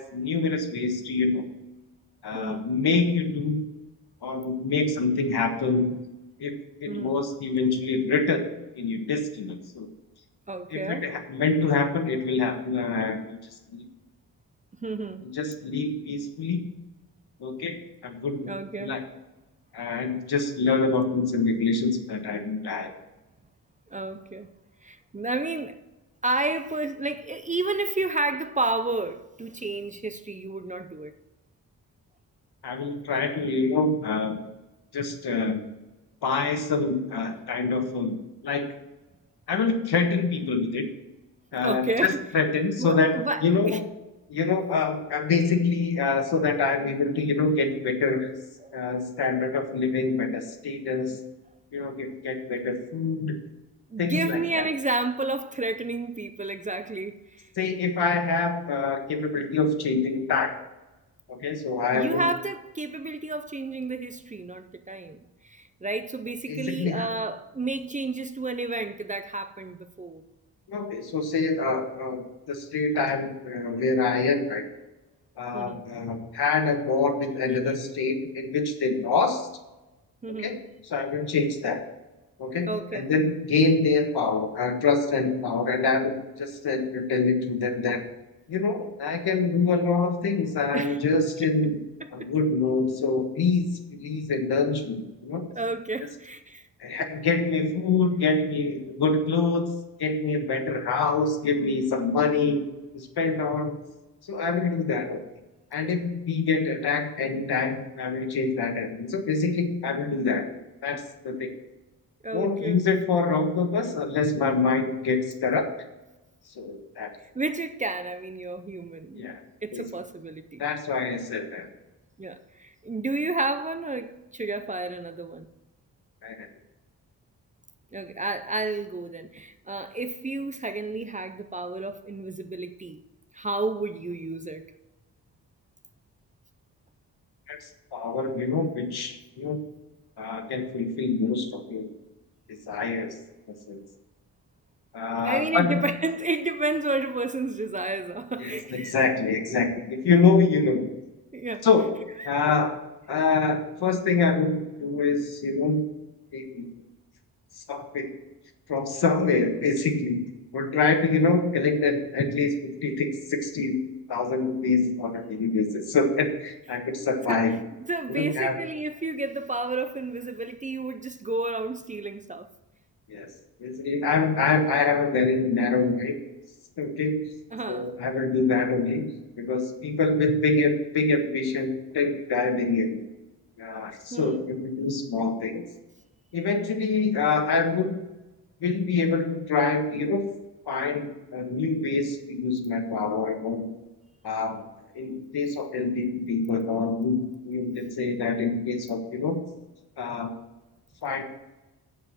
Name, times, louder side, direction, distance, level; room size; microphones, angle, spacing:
voice 1, 0.0-1.4 2.2-3.6 4.2-6.0 6.4-8.4 8.7-9.9 10.7-13.4 13.7-13.8 15.2-16.7 17.4-18.5 18.8-19.0 19.7-22.9 32.6-34.4 34.9-35.6 36.2-38.7 39.5-40.9 41.5-43.9 44.3-48.3 48.7-51.1 51.7-53.4 54.0-54.7 57.6-60.5 61.3-62.2 66.5-67.1 70.7-74.6 75.4-79.5 80.4-81.8 82.4-88.0 88.5-91.8 92.1-95.5 96.8-99.7 100.0-102.6 102.9-103.8 104.3-105.2 105.7-110.5 110.8-111.5 112.3-115.7 116.6-117.1 119.1-119.4 119.7-119.8 120.6-121.7 126.2-126.5 137.5-137.6 137.9-139.6 140.2-141.9 142.7-143.1 143.7-143.8 144.9-145.8 148.4-150.9 151.6-152.8 153.1-155.9 156.3-156.7 157.7-158.1 158.7-160.2 160.5-163.8 164.1-167.6 168.1-168.6 173.1-173.3 173.6-176.1 176.8-177.2 177.7-179.1 179.4-183.0 183.6-185.6 186.3-188.0 188.6-190.2 190.7-193.7 194.2-194.6 194.9-199.4 200.0-200.3 201.0-201.2, left 4 dB, 80° left, 1.5 m, -25 dB
voice 2, 2.3-2.7 6.9-7.2 10.5-11.0 14.8-15.2 18.5-19.0 23.9-24.5 24.8-25.8 26.2-31.1 41.6-42.2 42.8-43.8 48.6-48.8 53.9-57.2 61.9-65.2 65.5-70.2 75.5-75.8 80.2-80.6 82.7-83.1 90.7-91.0 92.2-92.3 95.6-96.6 103.4-103.5 112.2-112.8 117.3-119.2 119.6-120.6 122.2-125.5 127.9-133.0 133.3-134.7 145.2-149.0 149.5-149.6 151.3-151.7 152.2-152.3 167.2-167.4 167.8-172.5 177.5-177.9 184.1-184.4, right 2 dB, 20° right, 0.5 m, -31 dB
7.7 x 6.9 x 7.6 m
wide cardioid pair, 145°, 38 cm